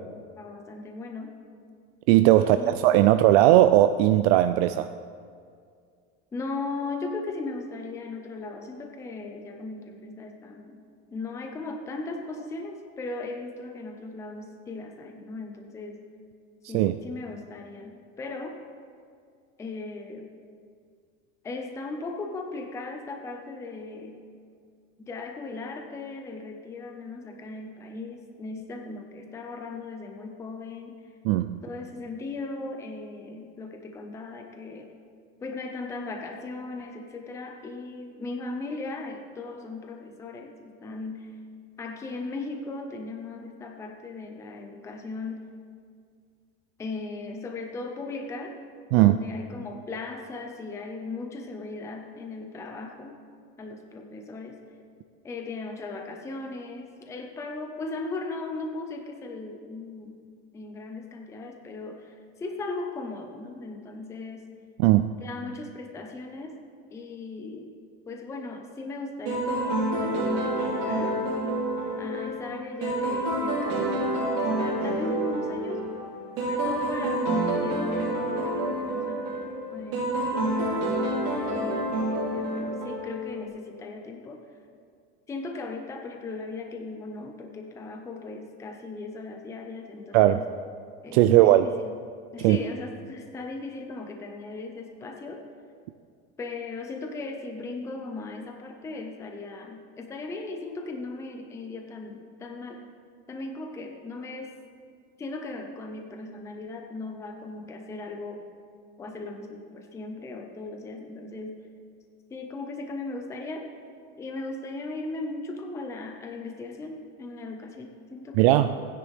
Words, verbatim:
está bastante bueno. ¿Y te gustaría eso en otro lado o intraempresa? No, yo creo que sí me gustaría en otro lado. Siento que ya con empresa están, no hay como tantas posiciones, pero he visto que en otros lados sí las hay, ¿no? Entonces, sí, sí Sí. me gustaría. Pero eh, está un poco complicada esta parte de ya de jubilarte, del retiro, al menos acá en el país. Necesitas como que estar ahorrando desde muy joven, Mm. todo ese sentido, eh, lo que te contaba de que pues no hay tantas vacaciones, etcétera. Y mi familia, eh, todos son profesores, están aquí en México, tenemos esta parte de la educación, eh, sobre todo pública, donde hay Mm. como plazas y hay mucha seguridad en el trabajo a los profesores. Eh, tienen muchas vacaciones. El pago, pues a lo mejor no, no puedo decir que es el, mm, en grandes cantidades, pero sí es algo cómodo, ¿no? Entonces, te dan Mm. muchas prestaciones y pues bueno, sí me gustaría como redirigirme a, a esa área ya de, de educación, tal vez en unos años, sobre todo para como mejorar o saber eh, orientar mejor a mi familia, pero sí creo que necesitaría tiempo. Siento que ahorita, por ejemplo, la vida que vivo no, porque trabajo pues casi diez horas diarias, entonces Claro. eh, Sí, yo está igual. difícil. Sí, o Sí. sea, está difícil como que tener ese espacio, pero siento que si brinco como a esa parte estaría, estaría bien y siento que no me iría tan, tan mal. También como que no me es, siento que con mi personalidad no va como que hacer algo o hacer lo mismo por siempre o todos los días, entonces sí, como que ese cambio me gustaría. Y me gustaría irme mucho como a la, a la investigación en la educación. Siento que Mirá.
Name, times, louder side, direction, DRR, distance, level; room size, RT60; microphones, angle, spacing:
voice 1, 0.1-1.4 2.4-3.2 6.3-10.8 11.1-16.0 16.7-18.6 19.6-20.3 21.4-24.2 25.0-31.1 31.6-34.9 35.4-41.3 41.8-45.5 46.8-48.6 48.9-53.2 53.6-54.6 55.2-60.2 60.5-64.4 65.2-66.6 66.9-67.7 68.1-71.1 72.0-75.9 76.4-84.5 85.3-90.4 91.0-92.0 92.3-95.4 96.4-102.9 103.3-104.6 105.2-108.5 109.0-111.6 112.3-113.7 114.2-118.8, left 3 dB, 10° left, 3 dB, 0.5 m, -37 dB
voice 2, 2.1-4.9 16.7-16.9 31.2-31.6 48.9-49.1 64.8-65.1 90.1-90.4 91.1-91.7 92.4-92.6 118.4-118.7, right 14 dB, 90° right, 10 dB, 0.4 m, -18 dB
sound 1, 69.3-83.5, right 1 dB, 55° right, 3.2 m, -28 dB
15.5 x 10.0 x 3.5 m, 2.2 s
cardioid pair, 175°, 29 cm